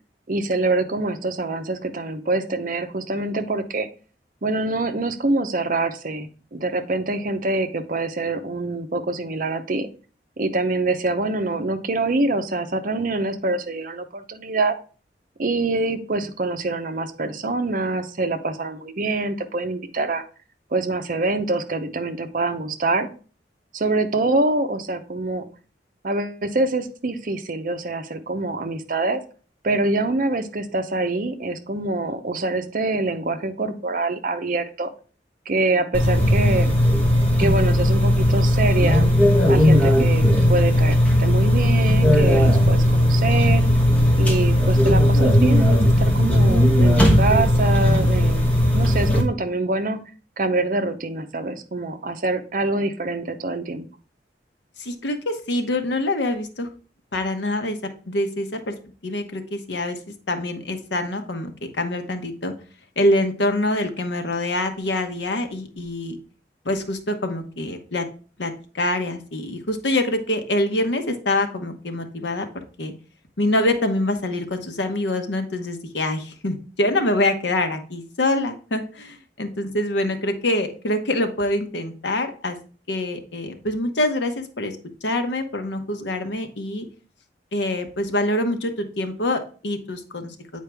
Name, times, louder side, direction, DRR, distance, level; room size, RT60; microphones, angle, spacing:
voice 1, 0.3-3.9 4.4-9.9 10.4-14.8 15.4-20.2 20.7-23.1 23.7-25.4 26.0-29.2 29.6-34.9 35.5-36.7 37.4-39.1 39.5-43.7 44.2-50.0 50.4-53.8, right 2 dB, 50° right, 7 dB, 0.7 m, -25 dB
sound 1, 35.9-49.2, equal, 10° left, 1.2 m, -17 dB
voice 2, 54.8-56.7 57.1-57.8 58.1-58.7 59.0-60.0 60.3-62.5 63.0-66.2 66.6-68.0 68.4-72.5 72.8-72.9 73.4-82.6 82.9-84.8 85.0-86.8 87.5-90.6, left 1 dB, 90° left, 7 dB, 1.0 m, -25 dB
8.4 x 4.6 x 3.5 m, 0.38 s
head